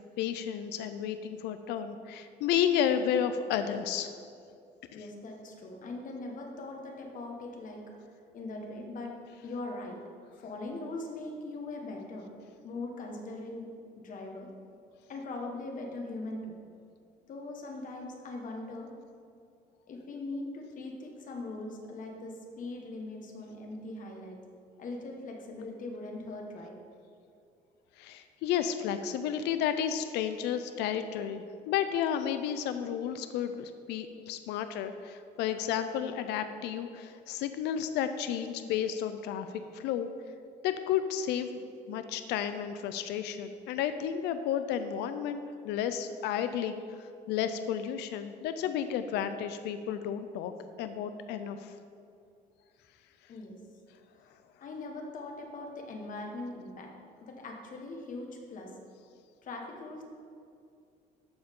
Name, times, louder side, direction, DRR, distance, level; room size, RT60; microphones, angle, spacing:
voice 1, 0.2-4.1 4.9-5.0 28.0-39.5 39.7-40.1 40.6-41.6 41.9-50.5 50.8-51.7, left 9 dB, 85° left, 10 dB, 0.4 m, -32 dB
voice 2, 4.9-7.8 8.3-9.2 9.4-10.0 10.4-12.3 12.6-13.7 14.0-14.5 15.1-16.6 17.2-18.9 19.9-24.4 24.8-26.7 53.3-53.6 54.2-54.3 54.6-56.9 57.2-58.7 59.4-60.0, left 2 dB, 50° left, 1 dB, 1.4 m, -40 dB
13.0 x 4.7 x 3.7 m, 2.5 s
cardioid pair, 110°, 17 cm